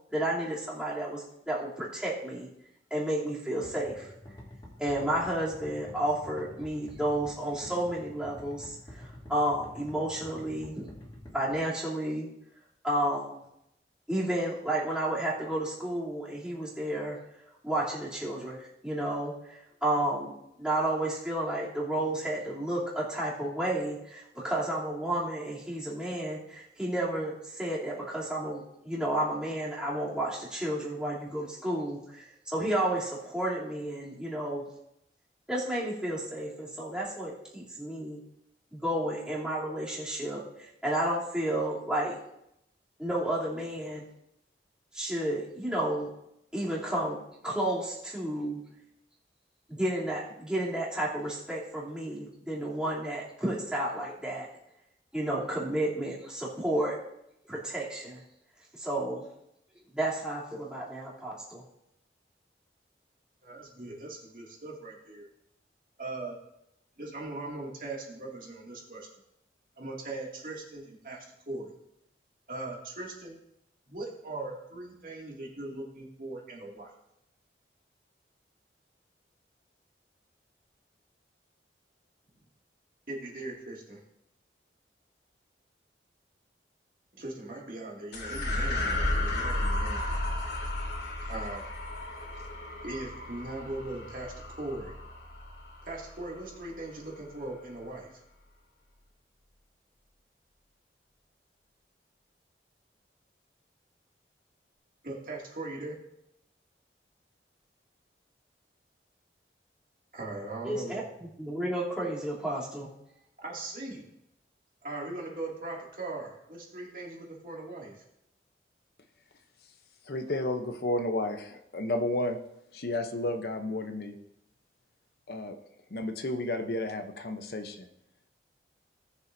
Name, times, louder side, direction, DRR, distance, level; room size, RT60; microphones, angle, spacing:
voice 1, 0.1-2.5 2.9-4.1 4.8-10.9 11.3-12.3 12.8-13.4 14.1-17.2 17.6-18.6 18.8-20.3 20.6-34.6 35.5-38.2 38.7-40.4 40.8-42.1 43.0-44.1 44.9-46.1 46.5-47.2 47.4-48.6 49.7-54.5 55.1-57.0 57.5-58.2 58.7-59.2 59.9-61.6 110.6-111.0 111.4-112.9, right 1 dB, 5° right, -8 dB, 3.0 m, -31 dB
sound 1, 3.6-11.6, left 1 dB, 20° left, 2.7 m, -48 dB
voice 2, 63.4-65.3 66.0-66.3 67.0-69.1 69.8-71.7 72.5-73.4 73.9-76.9 83.1-84.0 87.2-90.2 91.3-91.7 92.8-95.0 95.8-98.1 105.0-106.0 110.1-111.0 113.4-114.1 114.8-117.9, right 2 dB, 50° right, -3 dB, 2.3 m, -39 dB
sound 2, 88.1-96.8, left 1 dB, 80° left, 2.3 m, -33 dB
voice 3, 120.0-122.4 122.7-124.2 125.3-125.6 125.9-127.9, left 1 dB, 60° left, 6 dB, 0.8 m, -32 dB
19.0 x 7.0 x 2.7 m, 0.80 s
head